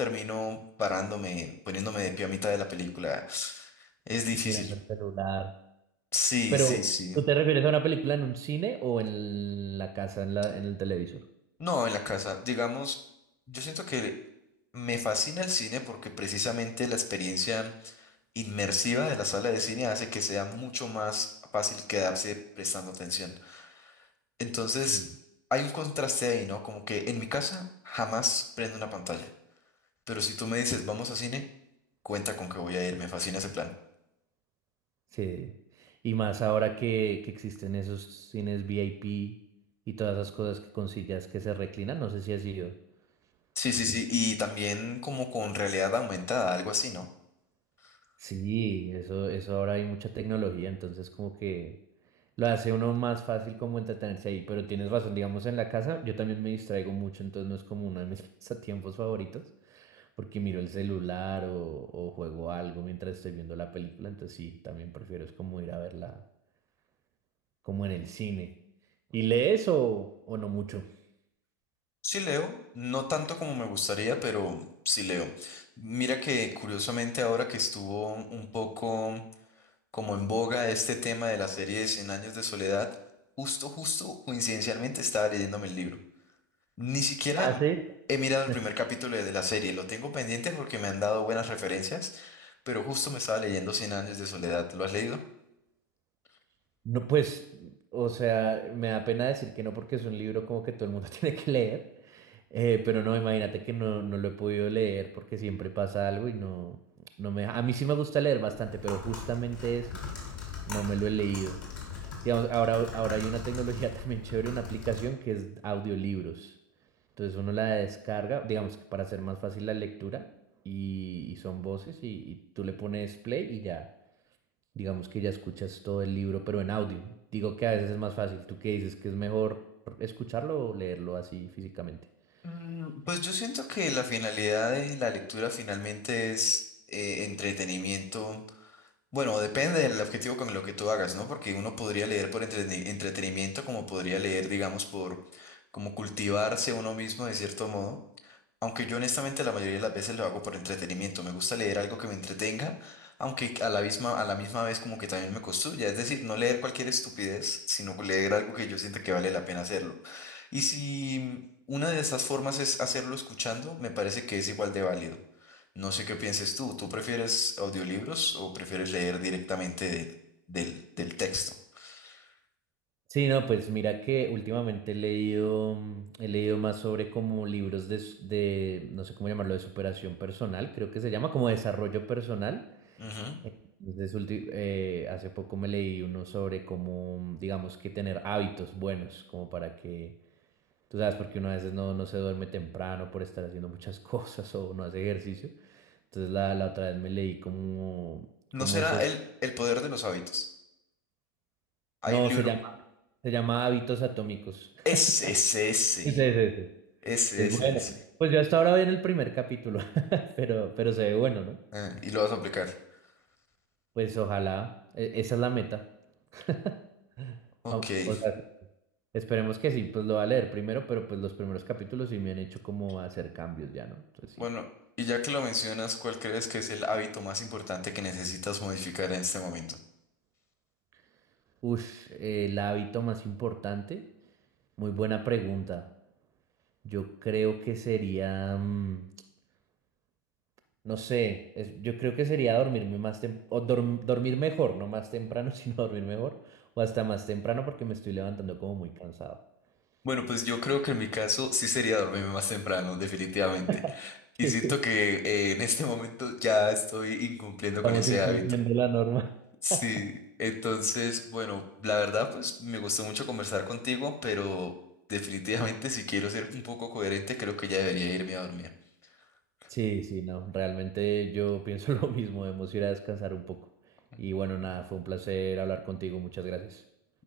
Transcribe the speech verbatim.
termino parándome, poniéndome de pie a mitad de la película. Es Mirando el difícil. celular. Sí, sí, Pero, ¿tú te sí. refieres a una película en un cine o en la casa, en la, en el televisor? No, en la casa, digamos, yo siento que me fascina el cine porque precisamente la experiencia inmersiva de la sala de cine hace que sea mucho más fácil quedarse prestando atención. Mm. Entonces, hay un contraste ahí, ¿no? Como que en mi casa jamás prendo una pantalla. Pero si tú me dices, vamos a cine, cuenta con que voy a ir, me fascina ese plan. Sí. Y más ahora que, que existen esos cines V I P y todas esas cosas que consigas que se reclinan, no sé si ha sido. Sí, sí, sí, y también como con realidad aumentada, algo así, ¿no? Sí, eso, eso ahora hay mucha tecnología, entonces como que lo hace uno más fácil como entretenerse ahí, pero tienes razón, digamos en la casa yo también me distraigo mucho, entonces no es como uno de mis pasatiempos favoritos, porque miro el celular o, o juego algo mientras estoy viendo la película, entonces sí, también prefiero es como ir a verla como en el cine. ¿Y lees o, o no mucho? Sí leo, no tanto como me gustaría, pero sí leo. Mira que curiosamente ahora que estuvo un poco como en boga este tema de la serie de Cien años de soledad, justo, justo, coincidencialmente estaba leyéndome el libro. Ni Ah, siquiera sí. he mirado el primer capítulo de la serie, lo tengo pendiente porque me han dado buenas referencias, pero justo me estaba leyendo Cien años de soledad. ¿Lo has leído? No, pues, o sea, me da pena decir que no porque es un libro como que todo el mundo tiene que leer, eh, pero no, imagínate que no, no lo he podido leer porque siempre pasa algo y no, no me... A mí sí me gusta leer bastante, pero justamente eso no me lo he leído. Digamos, ahora, ahora hay una tecnología también chévere, una aplicación que es audiolibros. Entonces uno la descarga, digamos, que para hacer más fácil la lectura y, y son voces y, y tú le pones play y ya. Digamos que ya escuchas todo el libro, pero en audio. Digo que a veces es más fácil. ¿Tú qué dices? ¿Que es mejor escucharlo o leerlo así físicamente? Mm, Pues yo siento que la finalidad de la lectura finalmente es eh, entretenimiento. Bueno, depende del objetivo con lo que tú hagas, ¿no? Porque uno podría leer por entrete- entretenimiento, como podría leer, digamos, por como cultivarse uno mismo de cierto modo. Aunque yo honestamente la mayoría de las veces lo hago por entretenimiento. Me gusta leer algo que me entretenga, aunque a la misma, a la misma vez como que también me construya. Es decir, no leer cualquier estupidez, sino leer algo que yo sienta que vale la pena hacerlo. Y si una de esas formas es hacerlo escuchando, me parece que es igual de válido. No sé qué pienses tú. ¿Tú prefieres audiolibros o prefieres leer directamente de- del, del texto? Sí, no, pues mira que últimamente he leído, mm, he leído más sobre como libros de, s- de, no sé cómo llamarlo, de superación personal, creo que se llama como desarrollo personal. Ujú. Entonces, ulti- eh, hace poco me leí uno sobre cómo, digamos que tener hábitos buenos, como para que tú sabes, porque uno a veces no, no se duerme temprano por estar haciendo muchas cosas o no hace ejercicio. Entonces la, la otra vez me leí como, ¿No como será esos, el, el poder de los hábitos? Hay un no, se libro. llama, se llama Hábitos Atómicos. Ese, ese, Ese, ese. ese, ese. Ese, Es ese, bueno. ese. Pues yo hasta ahora voy en el primer capítulo, pero, pero se ve bueno, ¿no? Ah, y lo vas a aplicar. Pues ojalá, e- esa es la meta. Ok. O, o sea, esperemos que sí, pues lo va a leer primero, pero pues los primeros capítulos sí me han hecho como hacer cambios ya, ¿no? Entonces sí. Bueno, y ya que lo mencionas, ¿cuál crees que es el hábito más importante que necesitas modificar en este momento? Ush, el hábito más importante, muy buena pregunta. Yo creo que sería, mm, no sé, es- yo creo que sería dormirme más tem- o dorm- dormir mejor, no más temprano, sino dormir mejor, o hasta más temprano porque me estoy levantando como muy cansado. Bueno, pues yo creo que en mi caso sí sería dormirme más temprano, definitivamente. Y siento que eh, en este momento ya estoy incumpliendo con Estamos ese hábito. incumpliendo la norma. Sí, entonces, bueno, la verdad, pues me gustó mucho conversar contigo, pero definitivamente si quiero ser un poco coherente, creo que ya debería irme a dormir. Sí, sí, no, realmente yo pienso lo mismo, debemos ir a descansar un poco. Y bueno, nada, fue un placer hablar contigo, muchas gracias.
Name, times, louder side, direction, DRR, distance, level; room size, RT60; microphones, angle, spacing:
voice 1, 0.0-4.7 6.1-7.2 11.6-13.0 13.5-14.1 14.7-18.1 18.4-21.3 21.5-23.9 24.4-25.0 25.5-29.3 30.1-31.4 32.0-33.7 43.6-47.1 47.8-48.0 72.0-79.2 79.9-82.9 83.4-86.0 86.8-87.6 88.1-95.2 132.4-138.7 139.1-148.0 148.2-161.4 161.7-170.1 170.5-172.2 183.0-183.4 198.5-200.5 202.0-202.4 204.8-206.2 207.0-207.9 211.7-212.7 217.6-218.2 224.4-224.6 225.0-229.8 250.0-253.7 254.0-254.1 254.4-258.6 259.6-260.1 260.4-264.7 265.1-268.7 274.1-274.2, left 4 dB, 20° left, 8 dB, 0.7 m, -31 dB
voice 2, 4.5-5.5 6.5-6.8 7.2-11.2 24.8-25.1 35.1-39.4 39.9-42.7 48.2-51.7 52.4-59.4 59.7-66.1 67.7-68.5 69.1-70.9 87.4-87.8 88.5-88.6 96.9-106.8 107.2-109.9 110.7-111.6 112.2-116.5 117.2-120.3 120.7-123.9 124.8-129.6 129.9-132.0 173.1-182.6 182.9-183.1 183.8-190.1 190.9-198.3 198.6-199.0 202.1-202.7 203.2-205.0 206.0-206.7 207.4-211.6 214.0-215.8 216.3-216.8 217.2-217.4 217.7-218.3 219.1-224.5 231.6-234.1 234.8-235.9 236.8-239.1 240.8-249.4 253.7-253.8 254.4-254.7 257.8-259.3 259.7-259.8 269.7-273.6 274.2-276.8, right 9 dB, 25° right, 10 dB, 0.4 m, -31 dB
sound 1, 108.5-115.1, left 5 dB, 60° left, 2.1 m, -40 dB
10.5 x 5.0 x 2.4 m, 0.83 s
figure-of-eight pair, 95°, 12 cm